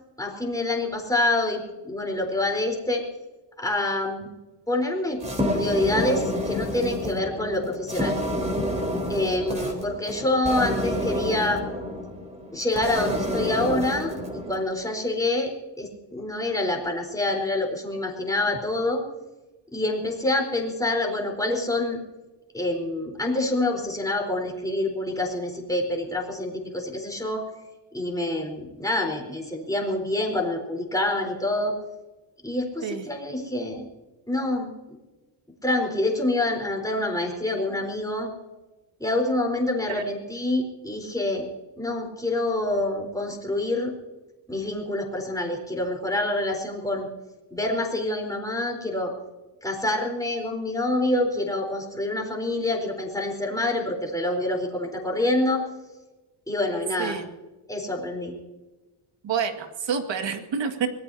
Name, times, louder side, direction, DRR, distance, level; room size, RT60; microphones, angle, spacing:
voice 1, 0.2-3.0 3.6-4.3 4.7-5.2 5.5-8.2 9.1-11.6 12.5-19.0 19.7-22.0 22.5-27.4 27.9-31.7 32.4-33.8 34.3-34.7 35.6-38.3 39.0-41.5 41.8-43.9 44.5-47.1 47.5-49.1 49.6-55.6 56.5-57.2 57.7-58.3, left 2 dB, 5° left, 0 dB, 4.2 m, -26 dB
sound 1, 5.2-14.7, equal, 15° right, 4.0 m, -29 dB
voice 2, 59.2-60.9, right 6 dB, 65° right, 5 dB, 2.2 m, -28 dB
24.5 x 19.5 x 2.8 m, 1.1 s
cardioid pair, 130°, 48 cm